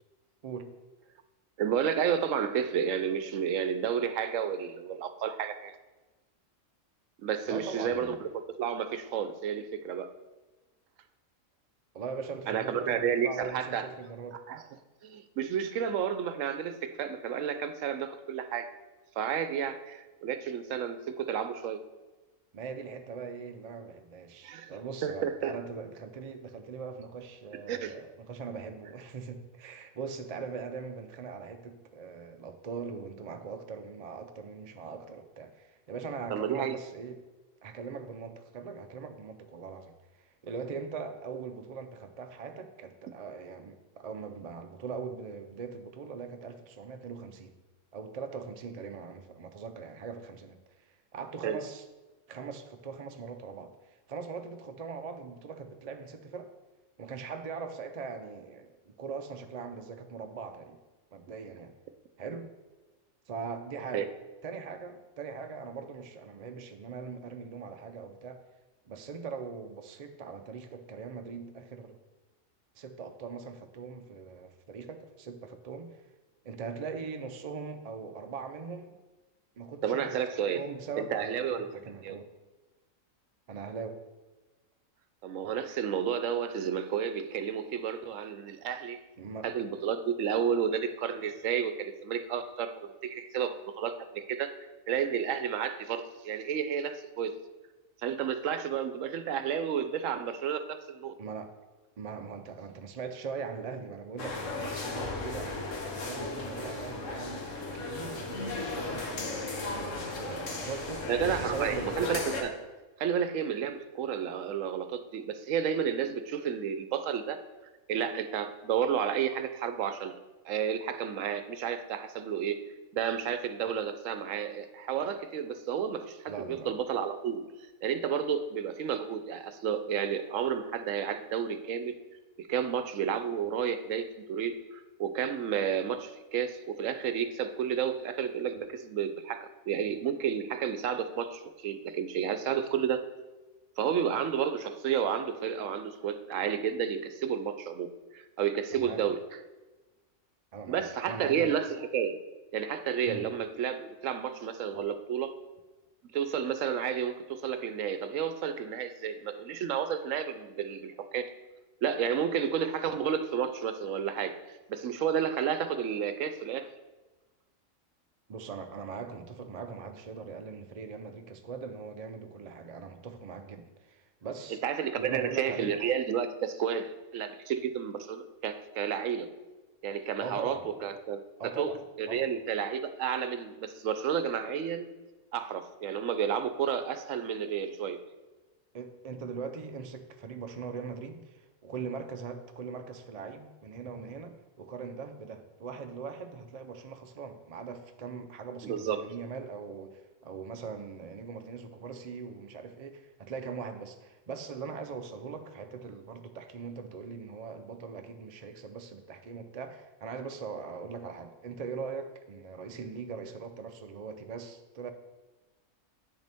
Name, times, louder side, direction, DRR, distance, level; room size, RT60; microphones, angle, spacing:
voice 1, 0.4-0.7 7.5-8.2 11.9-14.4 22.5-37.2 37.6-39.9 40.2-47.5 47.9-51.9 52.3-56.5 57.0-60.8 61.1-61.7 62.2-62.5 63.3-64.1 64.4-68.4 68.9-72.0 72.8-76.0 76.4-78.9 79.6-82.3 83.5-84.0 89.2-89.5 101.2-101.5 102.0-111.1 111.4-112.0 126.3-126.7 148.7-149.0 150.5-151.5 153.1-153.3 168.3-174.6 175.0-175.8 180.2-180.7 181.4-182.3 188.7-214.9, right 5 dB, 50° right, 7 dB, 0.4 m, -41 dB
voice 2, 1.6-5.7 7.2-8.3 8.6-10.1 12.5-13.9 14.5-14.6 15.0-18.7 19.2-21.8 24.4-24.7 25.0-25.5 27.7-27.9 36.3-36.8 51.4-51.6 63.9-64.1 79.8-80.6 81.0-81.7 82.0-82.2 85.2-89.0 89.4-94.5 94.9-97.3 98.0-101.1 111.1-112.5 113.0-117.4 117.9-120.2 120.5-122.6 122.9-127.4 127.8-131.9 132.4-143.0 143.8-147.9 148.1-149.2 150.7-151.7 151.9-152.1 152.5-155.3 156.1-161.3 161.8-164.4 164.7-166.7 174.6-179.3 179.8-181.2 181.6-181.7 182.0-184.9 185.3-188.0 198.6-199.0, right 8 dB, 75° right, 9 dB, 0.9 m, -31 dB
sound 1, 104.2-112.4, left 3 dB, 70° left, 1.4 m, -36 dB
8.6 x 6.5 x 3.5 m, 1.2 s
omnidirectional pair, 1.4 m